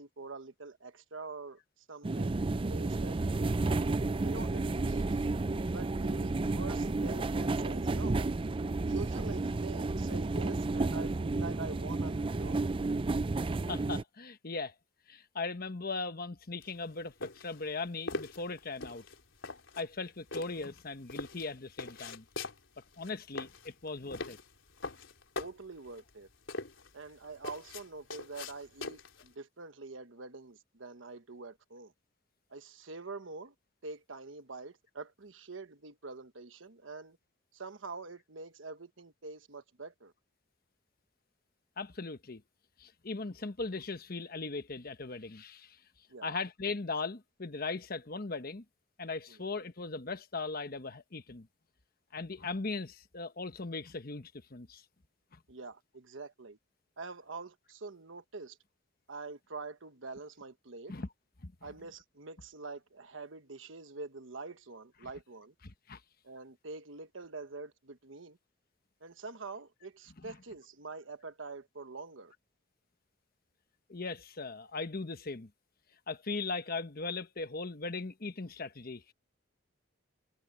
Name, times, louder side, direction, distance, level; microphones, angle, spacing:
voice 1, 0.0-3.6 4.2-5.3 5.7-8.2 8.8-12.8 25.4-26.3 26.9-31.9 32.5-33.5 33.8-37.2 37.5-40.1 46.1-46.4 49.3-49.5 55.5-56.6 57.0-58.6 59.1-60.9 61.6-65.5 66.2-68.4 69.0-72.3, right 3 dB, 75° right, 1.3 m, -45 dB
sound 1, 2.0-14.0, right 3 dB, 25° right, 0.4 m, -31 dB
voice 2, 13.7-14.7 15.1-19.0 19.8-22.2 23.0-24.4 41.8-42.4 42.8-45.8 46.2-48.6 49.0-51.5 52.1-54.8 55.3-55.4 60.9-61.1 61.4-61.7 65.6-66.0 73.9-75.5 76.1-79.1, left 3 dB, 50° left, 1.2 m, -39 dB
sound 2, 16.6-29.3, left 3 dB, 75° left, 3.6 m, -43 dB
head